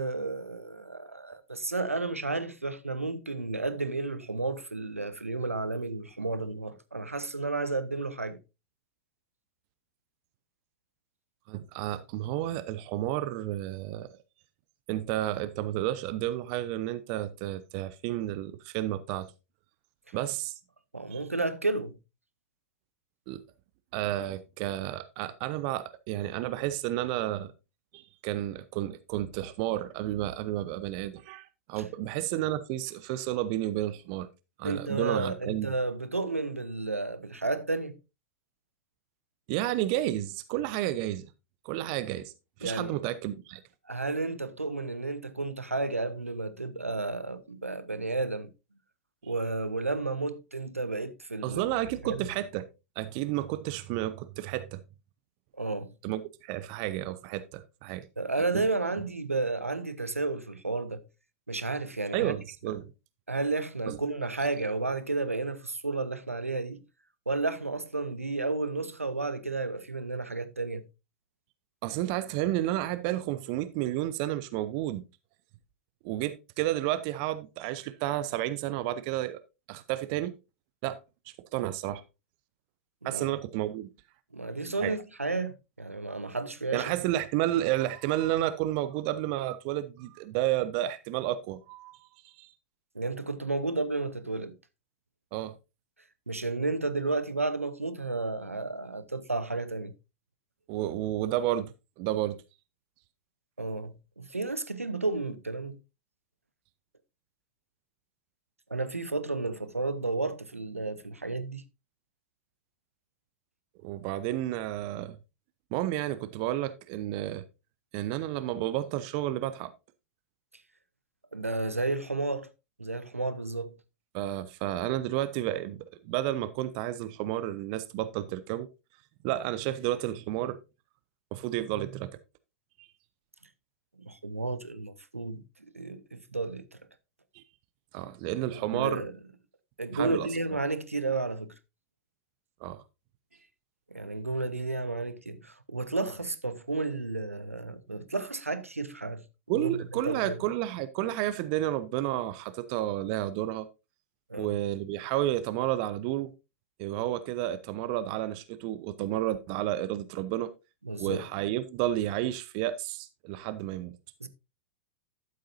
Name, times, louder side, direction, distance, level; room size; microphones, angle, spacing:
voice 1, 0.0-8.4 20.9-21.9 34.6-37.9 42.6-43.0 43.9-48.5 49.2-51.6 52.0-52.3 55.6-55.9 58.2-61.0 61.5-62.3 63.3-66.8 67.3-70.8 83.0-83.4 84.3-86.9 92.9-94.5 96.3-99.9 103.6-105.8 108.7-111.6 121.3-122.5 122.8-123.7 134.0-136.6 138.7-139.1 139.8-141.5 143.9-149.2 149.5-149.8 150.0-150.4 154.3-154.6 160.8-161.2 164.2-164.3, right 3 dB, 85° right, 0.9 m, -32 dB
voice 2, 11.5-14.1 14.9-19.3 20.1-20.5 21.1-21.2 23.3-23.4 23.9-27.5 27.9-34.3 34.6-35.7 39.5-41.3 41.6-42.3 42.6-43.6 51.4-52.7 53.0-54.8 56.0-58.1 58.5-58.6 62.1-62.9 63.9-64.0 71.8-75.0 76.0-79.4 79.7-80.3 80.8-81.0 81.5-82.0 83.0-83.9 84.8-84.9 86.7-92.0 92.2-92.5 95.3-95.5 100.7-102.4 113.8-115.2 115.7-117.4 117.9-119.7 124.1-128.7 129.2-130.6 131.3-132.1 132.8-132.9 137.3-137.4 137.9-139.0 139.9-140.3 142.6-142.8 149.5-153.7 154.4-156.3 156.8-160.5 161.0-164.0, right 14 dB, 45° right, 0.8 m, -31 dB
12.5 x 7.7 x 2.6 m
figure-of-eight pair, 95°, 7 cm